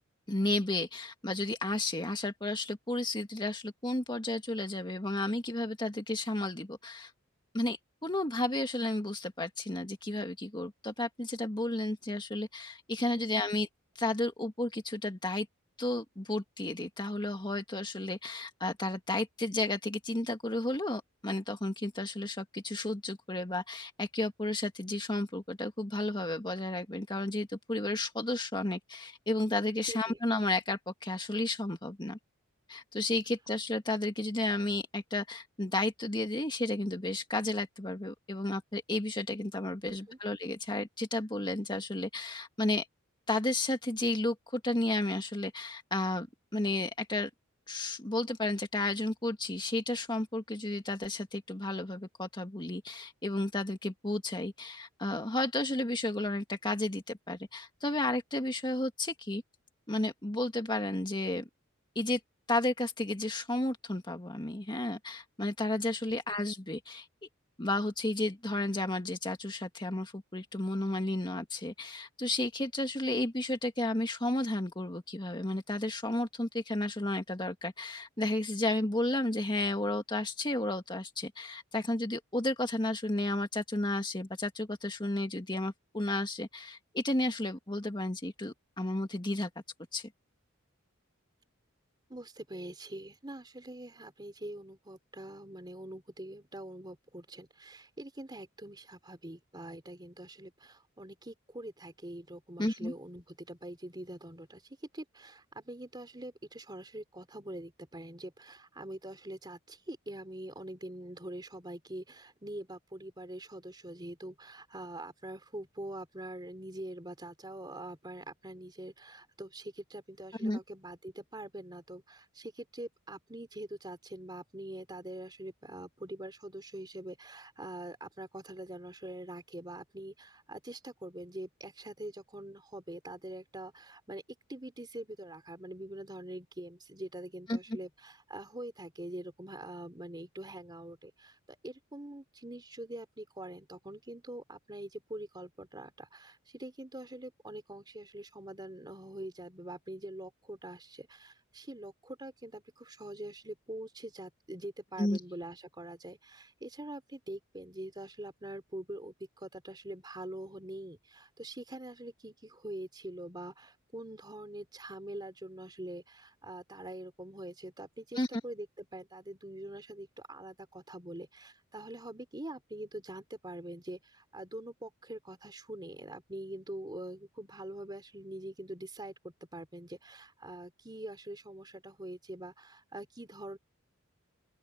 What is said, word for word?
নেবে বা যদি আসে, আসার পরে আসলে পরিস্থিতিটা আসলে কোন পর্যায়ে চলে যাবে এবং আমি কিভাবে তাদেরকে সামাল দিব? মানে কোনোভাবে আসলে আমি বুঝতে পারছি না যে কিভাবে কি করব। তবে আপনি যেটা বললেন যে আসলে এখানে যদি আমি তাদের উপর কিছুটা দায়িত্ববোধ দিয়ে দেই তাহলে হয়তো আসলে আ তারা দায়িত্বের জায়গা থেকে চিন্তা করে হলেও মানে তখন কিন্তু আসলে সবকিছু সহ্য করে বা একে অপরের সাথে যে সম্পর্কটা খুব ভালোভাবে বজায় রাখবেন। কারণ যেহেতু পরিবারের সদস্য অনেক এবং তাদেরকে জি, সামলানো আমার একার পক্ষে আসলেই সম্ভব না। তো সেই ক্ষেত্রে আসলে তাদেরকে যদি আমি একটা দায়িত্ব দিয়ে দেই, সেটা কিন্তু বেশ কাজে লাগতে পারবে এবং আপনার এই বিষয়টা কিন্তু আমার বেশ ভালো লেগেছে। আর যেটা বললেন যে আসলে মানে তাদের সাথে যেই লক্ষ্যটা নিয়ে আমি আসলে আ মানে একটা স বলতে পারেন যে একটা আয়োজন করছি, সেটা সম্পর্কে যদি তাদের সাথে একটু ভালোভাবে কথা বলি এবং তাদেরকে বোঝাই, আ হয়তো আসলে বিষয়গুলো অনেকটা কাজে দিতে পারে। তবে আরেকটা বিষয় হচ্ছে কি, মানে বলতে পারেন যে এই যে তাদের কাছ থেকে যে সমর্থন পাবো আমি, হ্যাঁ? মানে তারা যে আসলে আসবে ই বা হচ্ছে এই যে ধরেন যে আমার যে চাচুর সাথে আমার ফুপুর একটু মনোমালিন্য আছে। তো সেই ক্ষেত্রে আসলে এই বিষয়টাকে আমি সমাধান করব কিভাবে? মানে তাদের সমর্থন তো এখানে আসলে অনেকটা দরকার। দেখা গেছে যে আমি বললাম যে, "হ্যাঁ, ওরাও তো আসছে, ওরাও তো আসছে।" তো এখন যদি ওদের কথা না শুনে আমার চাচু না আসে বা চাচুর কথা শুনে যদি আমার ফুপু না আসে, এটা নিয়ে আসলে বলতে পারেন যে একটু আমার মধ্যে দ্বিধা কাজ করছে। বুঝতে পেরেছি। না আসলে আপনি যে অনুভবটা মানে অনুভূতিটা অনুভব করছেন, এটা কিন্তু একদমই স্বাভাবিক বা এটা কিন্তু আসলে অনেকেই করে থাকে এরকম হু, হু। আসলে অনুভূতিটা বা এই যে দ্বিধাদ্বন্দ্বটা। সেক্ষেত্রে আপনি কিন্তু আসলে এটা সরাসরি কথা বলে দেখতে পারেন যে, "আমি তো আসলে চাচ্ছি এ আমি অনেকদিন ধরে সবাইকে নিয়ে বা পরিবারের সদস্য যেহেতু আ আপনার ফুফু আপনার নিজের বা চাচাও আপনার আপনার নিজের তো সেক্ষেত্রে আপনি তো আসলে হুম, কাউকে বাদ দিতে পারবেন না। তো সেক্ষেত্রে আপনি যেহেতু চাচ্ছেন বা আপনি তাদের আসলে আ পরিবারের সদস্য হিসেবে আ আপনার কথাটা যেন আসলে রাখে বা আপনি আ চেষ্টা করবেন যে একসাথে যখন হবে তাদের একটা মানে এক্টিভিটিস এর ভিতর রাখার মানে বিভিন্ন ধরনের গেমস যেটাতে কিন্তু হু, হু, আসলে আ হয়ে থাকে যেরকম আ মানে একটু হ্যাং আউট এ। তো এরকম জিনিস যদি আপনি করেন তখন কিন্তু আপনার এই যে পরিকল্পনাটা সেটাই কিন্তু আসলে অনেক অংশে আসলে সমাধান হয়ে যাবে বা আপনি যে লক্ষ্যটা আসছে, সেই লক্ষ্যটা কিন্তু আপনি খুব সহজে আসলে পৌঁছে যা যেতে হুম, পারবেন জি। বলে আশা করা যায়। এছাড়াও আপনি দেখবেন যেহেতু আসলে আপনার পূর্বের অভিজ্ঞতাটা আসলে ভালো হ নেই, তো সেখানে আসলে কি, কি হয়েছিল বা কোন ধরনের ঝামেলার জন্য আসলে আ তারা এরকম হয়েছে। তো আপনি হু, চেষ্টা হু, করে দেখতে পারেন তাদের দুই জনের সাথে একটু আলাদা কথা বলে। তাহলে হবে কি আপনি কিন্তু জানতে পারবেন যে আ দোনো পক্ষের কথা শুনে আপনি কিন্তু অ খুব ভালোভাবে আসলে নিজেই কিন্তু ডিসাইড করতে পারবেন যে আ কি আসলে সমস্যাটা হয়েছে বা আ কি ধর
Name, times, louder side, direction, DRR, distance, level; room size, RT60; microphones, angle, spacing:
voice 1, 0.3-7.1 7.5-13.7 14.0-15.5 15.8-32.2 32.7-42.9 43.3-46.3 46.5-47.3 47.7-59.4 59.9-61.5 62.0-62.2 62.5-67.1 67.6-89.5 89.9-90.1 102.6-102.9 120.4-120.6 137.5-137.6 155.0-155.2 168.2-168.3, left 2 dB, 20° left, 1.8 m, -32 dB
voice 2, 13.1-13.5 29.7-30.2 39.9-40.2 66.1-66.2 92.1-104.6 104.9-134.2 134.5-183.6, right 1 dB, 20° right, 3.2 m, -44 dB
open air
head